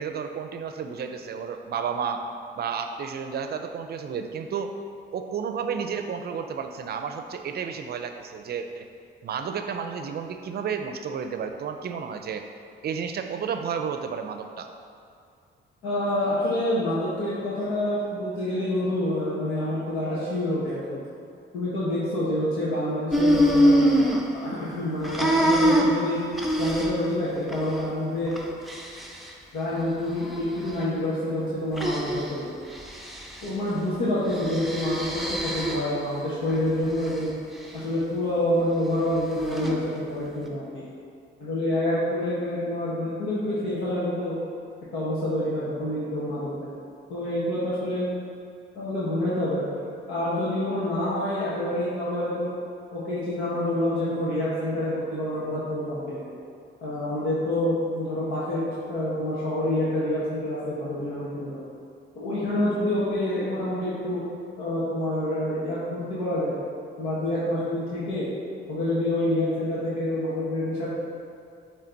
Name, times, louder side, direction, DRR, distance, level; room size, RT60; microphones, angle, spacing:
voice 1, 0.0-2.2 2.6-4.7 5.1-8.9 9.2-12.5 12.8-14.7, right 6 dB, 55° right, 6 dB, 0.5 m, -32 dB
voice 2, 15.8-21.0 21.5-23.9 24.3-26.2 26.6-28.3 29.5-32.5 33.4-37.3 37.7-40.8 41.4-44.4 44.9-46.7 47.1-48.1 48.7-52.5 52.9-56.3 56.8-61.6 62.1-64.2 64.6-66.6 67.0-68.3 68.7-70.9, left 1 dB, 85° left, -10 dB, 1.4 m, -27 dB
sound 1, 23.1-24.7 25.0-27.1 27.5-27.8 28.3-29.3 30.0-30.9 31.8-32.4 32.7-33.5 34.3-36.0 36.5-37.3 39.1-39.8, equal, ahead, 0.8 m, -25 dB
7.7 x 3.3 x 4.0 m, 2.4 s
cardioid pair, 90°, 20 cm